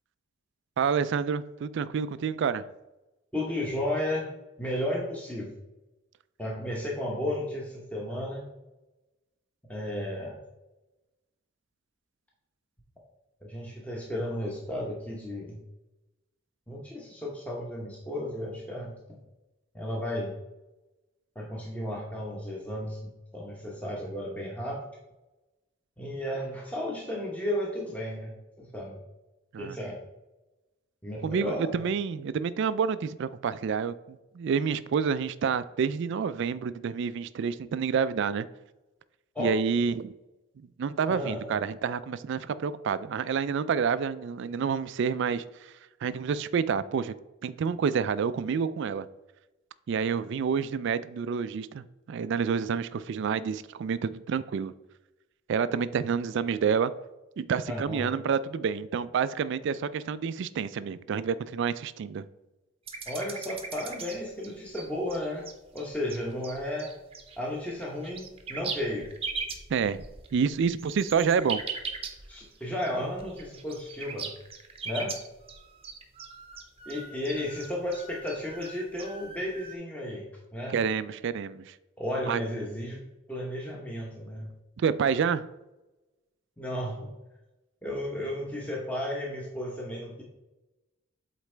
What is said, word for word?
Fala, Alessandro. Tudo tranquilo contigo, cara? Tudo jóia, melhor impossível. Já comecei com uma boa notícia essa semana. É, a gente está esperando o resultado aqui de notícias sobre a saúde da minha esposa. Eu acho que a- ela vai, vai conseguir marcar uns exames que são necessários agora bem rápido. E a saúde estando em dia, vai tudo bem, né? Você sabe. O que que Ah. você acha? Me- Comigo, eu Melhor? também, eu também tenho uma boa notícia para compartilhar. Eu, eu e minha esposa, a gente está desde novembro de dois mil e vinte e três tentando engravidar, né? E Ó, aí não estava vindo, ah, cara. A gente tava começando a ficar preocupado. Ah, Ela ainda não tá grávida, ainda ainda não vamos ser, mas a gente começou a suspeitar. Poxa, tem que ter uma coisa errada, ou comigo ou com ela. E aí eu vim hoje do médico, do urologista, aí analisou os exames que eu fiz lá e disse que comigo tá tudo tranquilo. Ela também terminando os exames dela e tá se aham. encaminhando para dar tudo bem. Então, basicamente, é só questão de insistência mesmo. Então, a gente vai continuar insistindo. Olha só, parabéns, que notícia boa, né? Ou seja, não é. A notícia ruim não veio. É, e isso, isso por si só já é bom. Já é uma notícia positiva, né? E, e vocês estão com a expectativa de ter um babyzinho aí, né? Queremos, queremos. Olha, Mas, mas exige planejamento, né? tu é pai já? Não, eu, eu não quis ser pai, minha esposa também não quis.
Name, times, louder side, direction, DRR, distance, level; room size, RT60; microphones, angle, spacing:
voice 1, 0.8-2.6 29.5-29.8 31.2-33.9 34.3-38.5 39.4-40.1 40.8-45.4 46.0-47.1 47.4-49.1 49.9-54.7 55.5-56.9 57.4-62.2 69.7-70.0 70.3-71.6 80.7-81.7 82.3-82.4 84.8-85.4, right 6 dB, 60° right, 15 dB, 0.3 m, -28 dB
voice 2, 3.3-4.3 4.6-5.5 6.4-8.5 9.7-10.4 13.4-15.6 16.7-18.9 19.7-20.3 21.3-24.8 26.0-29.0 29.6-30.0 31.0-31.8 39.3-39.5 41.1-41.4 57.7-58.1 63.1-65.5 65.7-66.9 67.4-69.1 72.3-74.3 74.8-75.1 76.9-80.8 82.0-84.5 86.6-87.1 87.8-90.2, left 1 dB, 5° left, -3 dB, 0.9 m, -33 dB
sound 1, 62.9-64.2 64.4-67.4 67.8-72.6 72.8-72.9 73.2-79.8, right 5 dB, 25° right, 0.7 m, -39 dB
8.1 x 4.0 x 3.3 m, 1.0 s
head